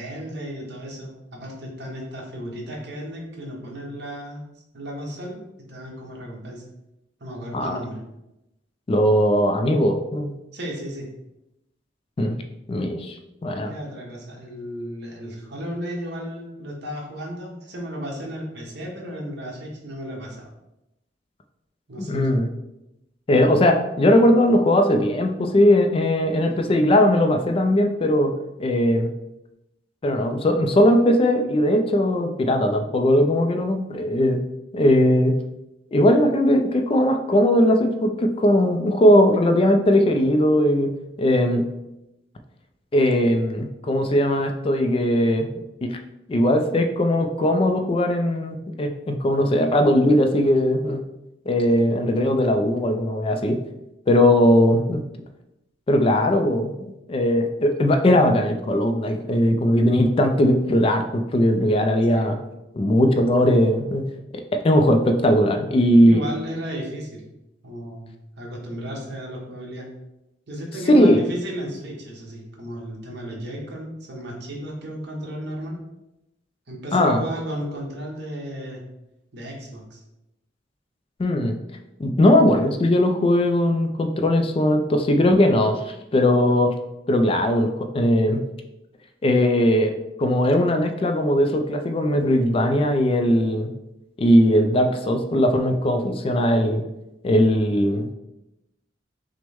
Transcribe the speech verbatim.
verde y todo eso. Aparte están estas figuritas que venden que uno pone en la, en la consola y te dan como recompensa. No me acuerdo el Ah, nombre. los amigos. Sí, sí, sí. Mm, Mish. ¿Qué Bueno. otra cosa? El, el Hollow Knight igual lo estaba jugando. Ese me lo pasé en el P C, pero en la Switch no me lo he pasado. No sé tú. Mm. Eh, o sea, yo recuerdo haberlo jugado hace tiempo, sí, eh, en el P C, y claro, me lo pasé también, pero, eh, pero no, so- solo en P C, y de hecho, pirata tampoco lo, como que lo compré. Eh, eh, igual imagino que, que es como más cómodo en la Switch porque es como un juego relativamente ligerito y, eh, eh, ¿cómo se llama esto? Y que y- igual es como cómodo jugar en, en, en como no sé, ratos libres, así que eh, en recreos de la U o alguna vez así. Pero, pero claro, po, eh, era bacán el Hollow Knight, eh, como que tenía tanto que explorar, tanto que explorar, Sí. había muchos colores. Es un juego espectacular. Y Igual era difícil, como acostumbrarse a la jugabilidad. Yo siento que es más sí, difícil en Switch, eso sí, como el tema de los Joy-Con son más chicos que un control normal. En P C ah. jugaba con control de, de Xbox. Hmm. No me acuerdo si yo lo jugué con control en su momento, sí creo que no, pero, pero claro, el jue- eh, eh, como es una mezcla como de esos clásicos Metroidvania y el, y el Dark Souls por la forma en cómo funciona el, el,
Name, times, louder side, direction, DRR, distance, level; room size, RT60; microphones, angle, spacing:
voice 1, 0.0-4.5 4.7-6.6 7.2-8.0 10.5-11.1 13.7-20.5 21.9-22.3 62.1-62.3 66.1-67.2 67.6-68.1 68.4-69.9 70.5-75.8 76.7-78.8 79.3-80.0, equal, 65° right, -2 dB, 1.1 m, -34 dB
voice 2, 8.9-10.3 12.2-12.4 12.7-13.2 13.4-13.7 22.0-22.5 23.3-28.3 28.6-29.1 30.0-34.4 34.7-35.4 35.9-40.9 41.2-41.7 42.9-45.5 45.8-46.0 46.3-51.0 51.5-53.6 54.1-55.0 55.9-62.4 62.7-64.1 64.3-66.2 70.9-71.2 76.9-77.2 81.2-81.6 82.0-86.7 87.1-88.4 89.2-89.9 90.2-93.7 94.2-96.8 97.2-98.1, left 1 dB, 30° left, 5 dB, 0.3 m, -19 dB
6.0 x 2.1 x 3.4 m, 0.91 s
head